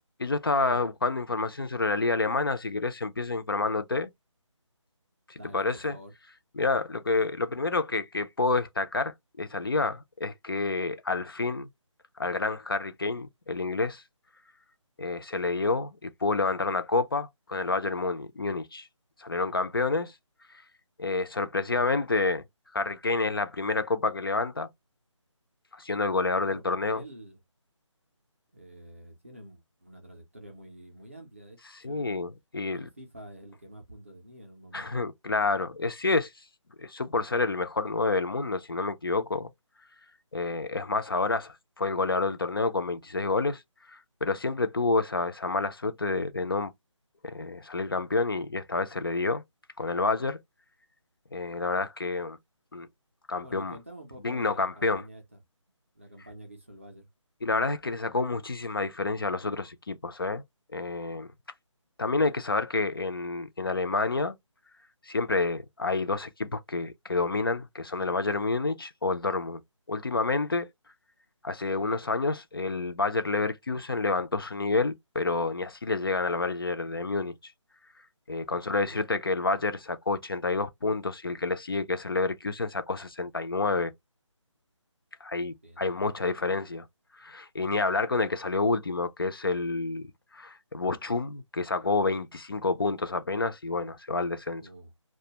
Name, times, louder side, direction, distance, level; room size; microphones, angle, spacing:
voice 1, 0.2-4.1 5.3-6.0 6.6-11.7 12.2-14.0 15.0-18.9 19.2-20.1 21.0-22.4 22.7-24.7 25.7-27.0 31.8-32.9 34.7-36.3 36.8-39.5 40.3-43.6 43.9-46.7 47.2-49.4 49.8-50.4 51.3-52.4 52.7-52.9 53.3-53.8 54.2-55.0 57.4-60.4 60.7-61.3 62.0-64.4 65.1-69.6 69.9-70.7 71.4-77.5 78.3-83.9 85.2-86.9 87.1-90.1 90.3-94.6, left 3 dB, 45° left, 0.4 m, -29 dB
voice 2, 5.4-6.1 19.5-19.8 26.4-27.4 28.5-32.2 32.6-34.9 53.4-55.4 55.9-57.1 78.6-79.0 85.3-86.2 94.6-94.9, right 1 dB, 25° right, 0.4 m, -48 dB
2.3 x 2.1 x 2.8 m
hypercardioid pair, 175°, 16 cm